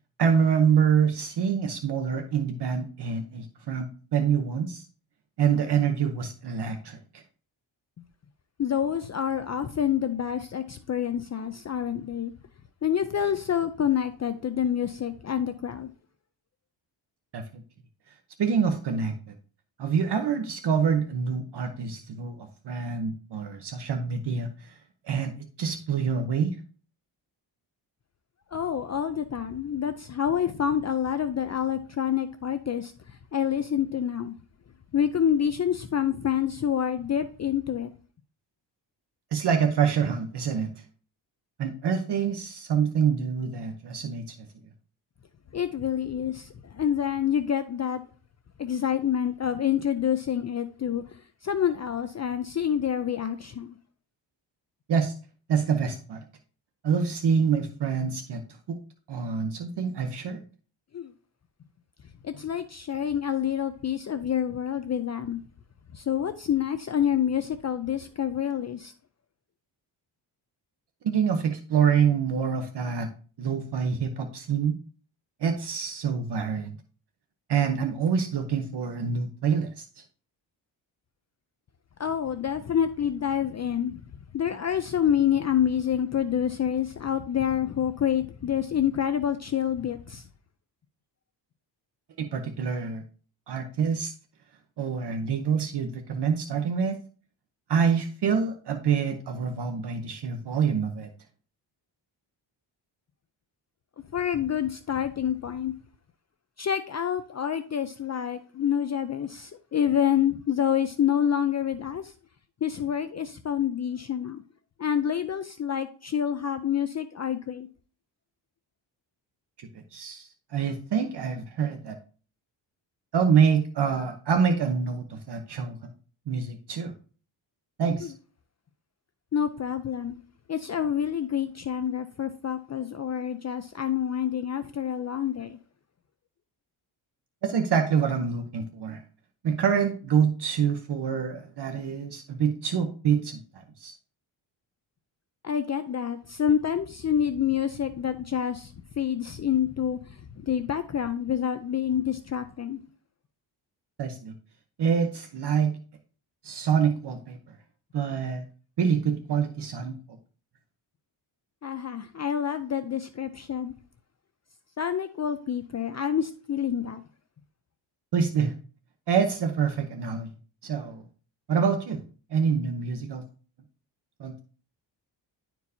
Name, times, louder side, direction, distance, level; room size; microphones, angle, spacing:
voice 1, 0.2-4.8 5.4-7.2 17.3-17.6 18.4-19.3 19.8-24.8 25.1-26.6 39.3-40.7 41.6-44.5 54.9-55.1 55.5-56.2 56.8-58.4 58.7-58.8 59.1-60.4 71.0-73.1 73.4-74.7 75.4-76.8 77.5-80.0 92.2-93.0 93.5-94.1 94.8-97.0 97.7-101.1 119.6-122.0 123.1-125.9 126.3-126.9 127.8-128.1 137.4-139.0 139.4-143.9 154.0-154.3 154.8-155.8 156.4-157.6 157.9-158.4 158.8-160.2 168.1-168.5 169.1-170.3 170.6-171.0 171.5-172.0 172.3-173.2 174.2-174.4, right 6 dB, 60° right, 0.9 m, -26 dB
voice 2, 8.6-12.3 12.8-15.9 28.5-34.4 34.9-37.9 45.5-48.0 48.6-51.0 51.4-53.8 60.9-61.1 62.2-65.4 65.9-68.9 82.0-84.0 84.3-90.2 104.1-105.7 106.6-112.1 112.6-114.4 114.8-117.7 128.0-128.1 129.3-130.2 130.5-135.6 145.4-152.8 161.6-163.7 164.8-167.0, left 9 dB, 35° left, 0.5 m, -27 dB
11.0 x 4.5 x 2.7 m
cardioid pair, 95°, 46 cm